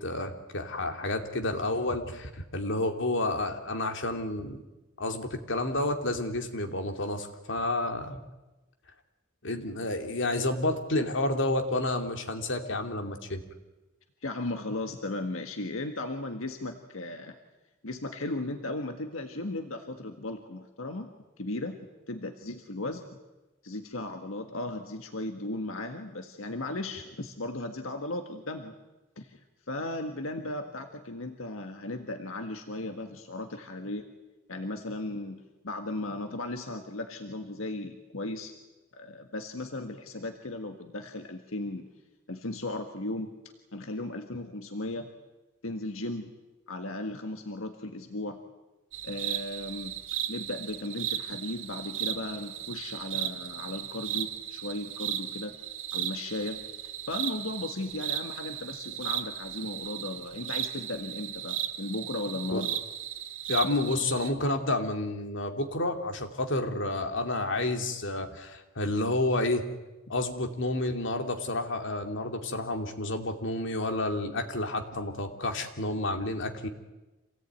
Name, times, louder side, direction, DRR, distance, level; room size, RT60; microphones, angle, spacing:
voice 1, 0.0-4.6 5.0-8.2 9.4-13.4 62.5-62.6 63.5-69.7 70.1-76.7, left 2 dB, 65° left, 5 dB, 2.7 m, -30 dB
voice 2, 14.2-17.4 17.8-21.1 21.4-21.8 22.1-23.0 23.6-28.7 29.2-29.4 29.7-34.1 34.5-38.5 38.9-41.8 42.3-43.3 43.7-45.1 45.6-46.3 46.7-48.4 49.0-50.0 50.3-55.5 55.9-62.8, left 2 dB, 90° left, 6 dB, 1.6 m, -36 dB
sound 1, 48.9-64.3, right 11 dB, 75° right, 2.0 m, -36 dB
27.0 x 17.5 x 9.3 m, 1.1 s
head